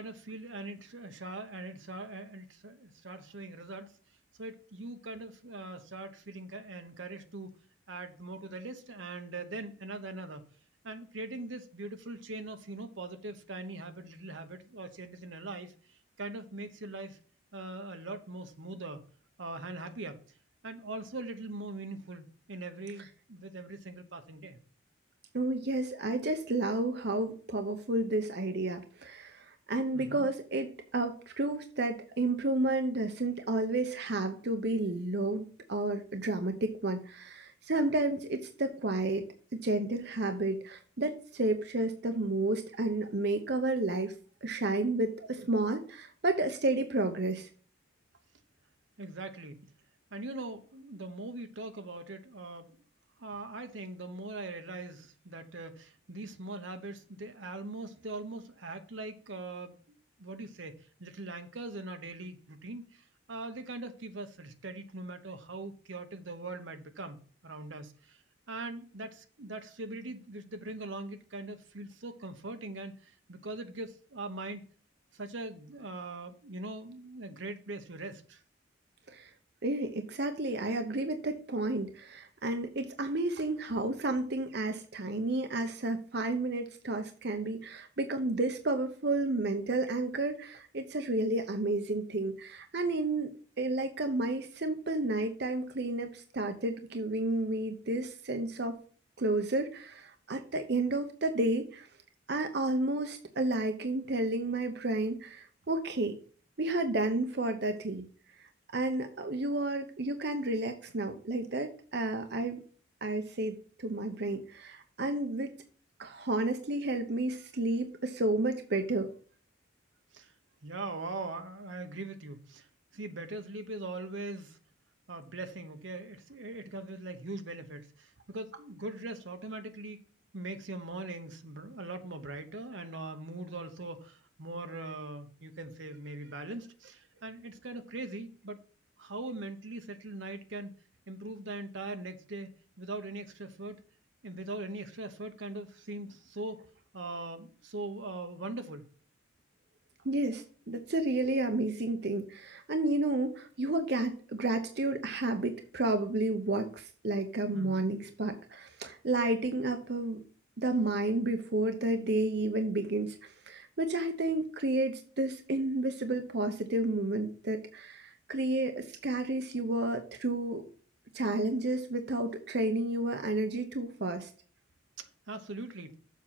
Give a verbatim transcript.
kind of feel, and it sh- sha- and it, sha- and it sh- starts showing results, so it, you kind of uh, start feeling ca- encouraged to add more to the list, and uh, then another another, and creating this beautiful chain of you know positive tiny habits, little habits or changes in your life kind of makes your life uh, a lot more smoother uh, and happier, and also a little more meaningful in every with every single passing day. Oh, yes, I just love how powerful this idea. And because Hmm. it uh, proves that improvement doesn't always have to be loud or dramatic one. Sometimes it's the quiet, gentle habit that shapes us the most and make our life shine with a small but steady progress. Exactly. And you know, the more we talk about it, uh, uh, I think the more I realize that uh, these small habits, they almost they almost act like uh, what do you say, little anchors in our daily routine. Uh, they kind of keep us steady no matter how chaotic the world might become around us. And that's that stability which they bring along, it kind of feels so comforting, and because it gives our mind such a uh, you know a great place to rest. Eh, Exactly, I agree with that point. And it's amazing how something as tiny as a five minutes task can be become this powerful mental anchor. It's a really amazing thing. And in eh, like a, my simple nighttime cleanup started giving me this sense of closure at the end of the day. I almost liking telling my brain, okay, we are done for the day and you are you can relax now like that uh, i i say to my brain, and which honestly helped me sleep so much better. Yeah, wow, I I agree with you. See, better sleep is always a blessing, okay? It's it comes with like huge benefits because good rest automatically makes your mornings br- a lot more brighter, and uh, moods also more uh, you can say maybe balanced. And it's kind of crazy, but how a mentally settled night can improve the entire next day without any extra effort, and without any extra effort kind of seems so uh, so uh, wonderful. Yes, that's a really amazing thing. And you know, your gat- gratitude habit probably works like a Hmm. morning spark, lighting up uh, the mind before the day even begins, which I think creates this invisible positive moment that creates carries you uh, through challenges without training your energy too fast. Absolutely.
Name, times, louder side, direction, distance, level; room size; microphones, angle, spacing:
voice 1, 0.0-3.9 4.4-7.5 7.9-10.5 10.8-17.2 17.5-19.0 19.4-20.2 20.6-24.6 29.9-30.3 49.0-49.6 50.1-52.7 53.2-59.8 60.2-68.2 68.5-74.6 75.1-78.4 120.1-120.3 120.6-122.7 122.9-124.6 125.1-130.0 130.3-138.6 139.0-140.7 141.1-142.5 142.8-143.8 144.2-146.6 146.9-148.9 157.5-157.9 175.0-176.0, right 2 dB, 75° right, 1.1 m, -41 dB
voice 2, 25.3-39.2 39.6-44.1 44.4-47.5 79.1-79.3 79.6-93.3 93.6-98.8 99.2-101.9 102.3-106.1 106.6-108.0 108.7-112.6 113.0-115.5 116.0-119.1 150.0-160.2 160.6-163.1 163.5-170.6 171.1-174.3, right 2 dB, 55° right, 0.9 m, -31 dB
7.4 x 5.6 x 5.6 m
head